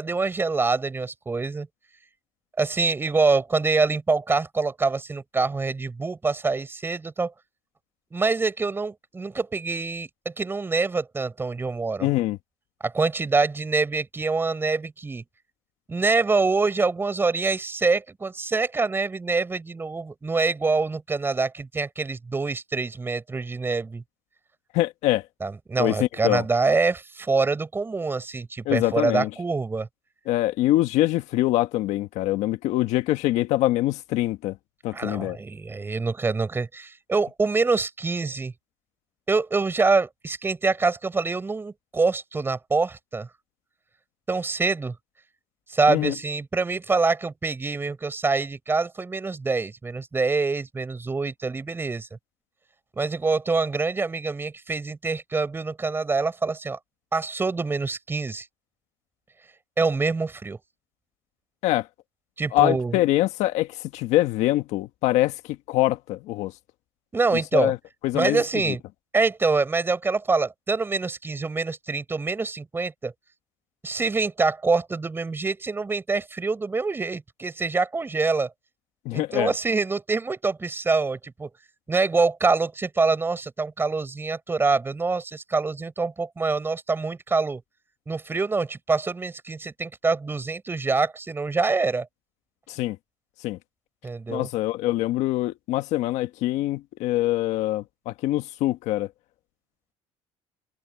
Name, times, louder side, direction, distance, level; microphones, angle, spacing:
voice 1, 0.0-1.7 2.6-7.3 8.1-12.1 12.8-15.2 15.9-24.0 25.4-29.9 34.9-38.5 39.3-43.3 44.3-44.9 45.7-52.2 52.9-56.8 57.1-58.4 59.8-60.6 62.4-63.0 67.1-67.7 68.1-68.8 69.1-73.1 73.8-78.5 79.1-81.5 81.9-87.6 88.1-92.1 94.0-94.5, right 4 dB, 20° right, 6.9 m, -25 dB
voice 2, 12.0-12.4 24.7-25.2 25.8-26.4 28.6-29.3 30.3-34.5 34.8-35.4 45.9-46.1 61.6-61.9 62.5-66.5 67.5-67.8 68.0-68.7 79.0-79.5 92.7-93.0 93.4-93.6 94.3-99.1, left 16 dB, 70° left, 1.4 m, -24 dB
cardioid pair, 120°, 12 cm